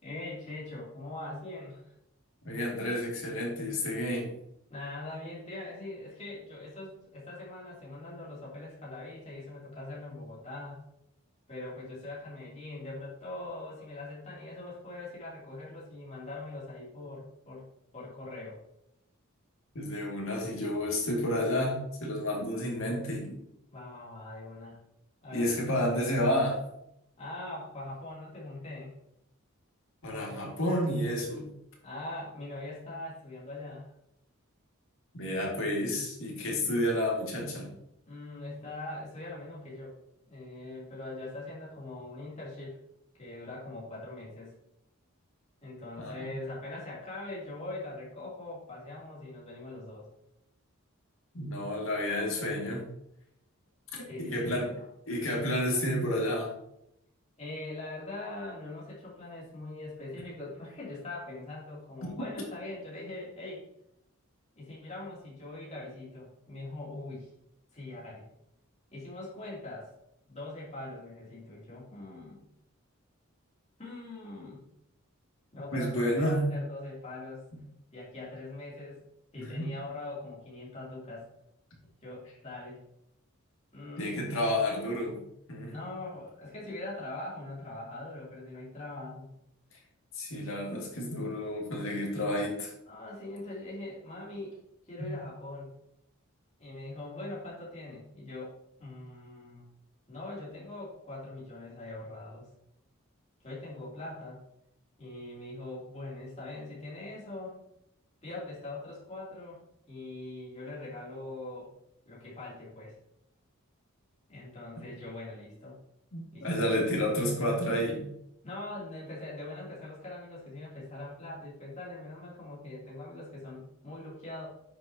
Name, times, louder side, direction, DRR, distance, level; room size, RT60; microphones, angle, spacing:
voice 1, 0.0-1.8 4.7-10.8 11.5-17.6 17.9-18.6 23.7-24.8 25.2-25.8 27.2-28.9 31.8-33.9 38.1-40.0 40.3-42.8 43.2-44.5 45.6-50.1 54.1-54.7 57.4-63.6 64.6-67.3 67.7-68.3 68.9-69.9 70.3-72.5 73.8-74.6 75.5-77.5 77.9-79.1 79.3-81.2 82.0-82.8 83.7-84.1 85.7-89.3 92.9-94.6 94.9-95.7 96.6-98.5 98.8-99.6 100.1-102.5 103.4-104.4 105.0-107.6 108.2-109.6 109.9-111.7 112.0-113.0 114.3-115.8 116.3-116.5 118.4-124.5, left 2 dB, 30° left, -6 dB, 3.1 m, -42 dB
voice 2, 2.4-4.3 19.7-23.4 25.3-26.6 30.0-31.5 35.1-37.7 46.0-46.3 51.3-52.8 54.2-54.7 55.1-56.5 75.7-76.4 79.4-79.7 84.0-85.2 85.5-85.8 90.1-92.7 95.0-95.1 116.1-118.1, left 1 dB, 65° left, -1 dB, 2.3 m, -30 dB
9.4 x 6.4 x 2.9 m, 0.79 s
head